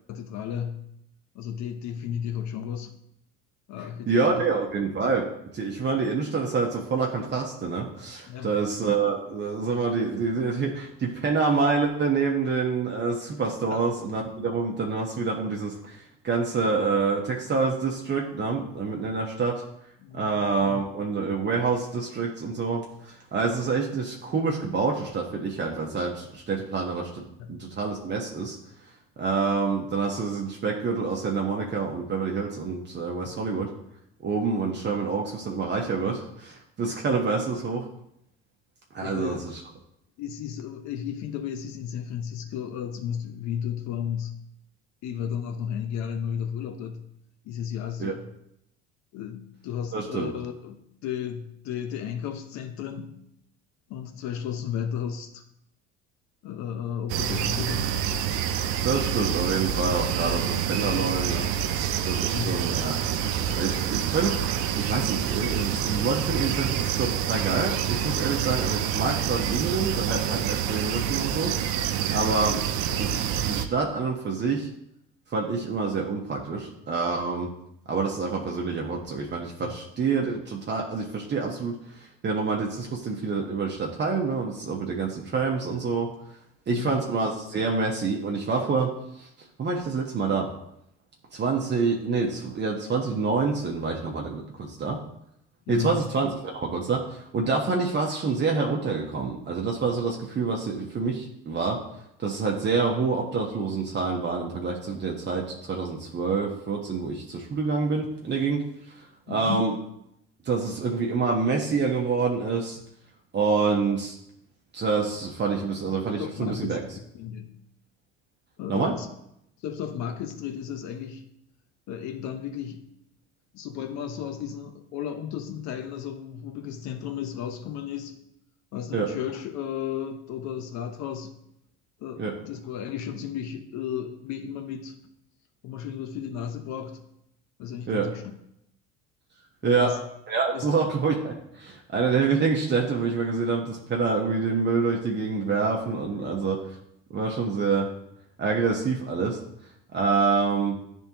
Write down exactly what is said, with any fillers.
Kathedrale, also die, die finde ich, die hat schon was. Äh, ja, nee, auf jeden Fall. Die, ich meine, die Innenstadt ist halt so voller Kontraste, ne? Ja. Da ist, äh, sag mal, die, die, die, die Pennermeile neben den äh, Superstores und dann, wiederum, dann hast du wiederum dieses ganze äh, Textiles District, ne? Mitten in der Stadt äh, und äh, Warehouse Districts und so. Also es ist echt eine komisch gebaute Stadt, finde ich halt, weil es halt städteplanerisch ein totales Mess ist. Ähm, dann hast du den Speckgürtel aus Santa Monica und Beverly Hills und äh, West Hollywood oben und Sherman Oaks, was dann immer reicher wird, bis Calabasas hoch. Also das ist es ist, ich, ich finde aber, es ist in San Francisco, äh, zumindest wie ich dort war und ich war dann auch noch einige Jahre immer wieder auf Urlaub dort, ist es ja so. Ja. Du hast äh, die, die, die Einkaufszentren und zwei Straßen weiter hast äh, äh, das stimmt auf jeden Fall, auch gerade auf das Pennerneuen. Das ist schon, ja. Ich, ich, find, ich weiß nicht, die Leute finden ihn total geil. Ich muss ehrlich sagen, ich mag es dort unbedingt, da hat man erst den Rücken und so. Aber die Stadt an und für sich fand ich immer sehr unpraktisch. Ähm, aber das ist einfach persönlicher Wortzug. Ich meine, ich verstehe total, also ich verstehe absolut den Romantizismus, den viele über die Stadt teilen, ne? Und das ist auch mit den ganzen Trams und so. Ich fand es immer sehr messy und ich war vor, wann war ich das letzte Mal da? zwanzig, nee, ja, zwanzig neunzehn war ich nochmal kurz da. Nee, zwanzig zwanzig war ich nochmal kurz da. Und da fand ich, war es schon sehr heruntergekommen. Also das war so das Gefühl, was für mich war, dass es halt sehr hohe Obdachlosenzahlen waren im Vergleich zu der Zeit zweitausendzwölf, vierzehn, wo ich zur Schule gegangen bin in der Gegend. Ähm, dass es irgendwie immer messier geworden ist und das fand ich ein bisschen, also fand ich schon ein bisschen weg. Nochmal? Selbst auf Market Street ist es eigentlich äh, eben dann wirklich, sobald man so aus diesen alleruntersten Teilen, also wo wirklich das Zentrum ist, rausgekommen ist, was ein ja. Church äh, oder das Rathaus, äh, ja. das war eigentlich schon ziemlich, äh, wie immer mit, wo man schon was für die Nase braucht. Also ich ja. schon. Ja, ja, das ist auch, glaube ich, eine der wenigen Städte, wo ich mal gesehen habe, dass Penner irgendwie den Müll durch die Gegend werfen und also war schon sehr aggressiv alles. Ähm,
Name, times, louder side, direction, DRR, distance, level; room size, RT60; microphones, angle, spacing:
voice 1, 0.1-0.8 1.3-2.9 3.7-4.4 8.3-8.5 13.7-13.9 20.0-20.4 27.4-27.6 39.0-39.4 40.2-44.4 45.0-47.1 47.4-48.3 49.1-53.2 53.9-55.4 56.4-57.9 62.3-62.7 79.6-79.7 86.7-87.1 95.7-96.0 109.3-109.6 115.6-115.7 116.0-117.6 118.6-119.1 119.6-121.2 121.9-122.9 123.5-128.2 128.7-131.3 132.0-135.0 135.6-137.0 137.6-138.2 139.6-140.0 140.5-140.7 146.2-146.4, left 9 dB, 65° left, 7 dB, 0.9 m, -34 dB
voice 2, 4.1-5.2 5.5-19.5 20.1-28.6 29.2-33.7 34.2-37.9 38.9-39.6 48.0-48.1 49.9-50.3 58.8-61.4 62.0-63.1 63.5-72.6 73.0-74.7 75.3-77.5 77.9-86.1 86.7-88.9 89.2-89.3 89.6-90.5 91.3-95.0 95.7-101.8 102.2-108.6 109.3-109.7 110.5-112.8 113.3-114.2 114.7-116.8 118.7-118.9 128.9-129.1 132.2-132.3 137.9-138.1 139.6-139.9 140.3-146.6 147.1-147.9 148.4-149.4 149.9-150.8, right 4 dB, 35° right, -1 dB, 1.0 m, -27 dB
sound 1, 57.1-73.7, right 9 dB, 75° right, 0.6 m, -27 dB
10.5 x 3.6 x 2.8 m, 0.77 s
supercardioid pair, 80°, 31 cm